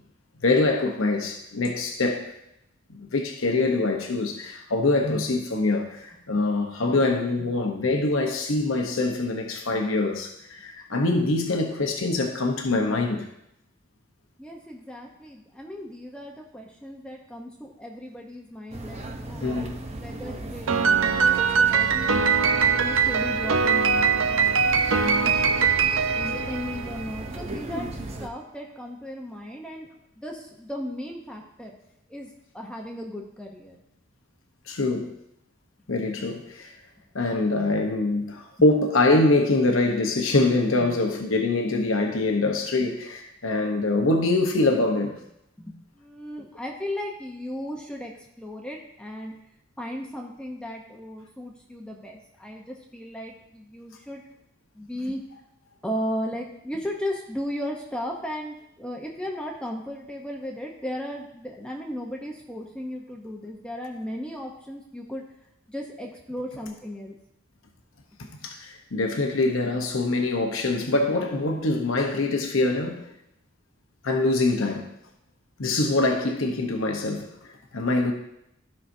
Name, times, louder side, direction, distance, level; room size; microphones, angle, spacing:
voice 1, 0.4-2.3 2.9-13.3 19.4-19.7 34.7-35.1 35.9-36.7 37.1-45.2 68.4-73.0 74.0-74.9 75.6-78.1, left 2 dB, 75° left, 0.9 m, -24 dB
voice 2, 14.4-19.6 20.0-22.2 22.4-25.7 26.1-27.9 28.2-29.9 30.2-31.7 32.1-33.8 42.8-42.9 45.6-49.3 49.8-54.2 54.7-55.2 55.8-65.2 65.7-67.2, equal, 5° left, 0.8 m, -36 dB
sound 1, 18.7-28.3, right 2 dB, 30° right, 0.7 m, -37 dB
Piano, 20.7-27.2, right 6 dB, 75° right, 0.6 m, -22 dB
14.0 x 5.7 x 2.7 m
head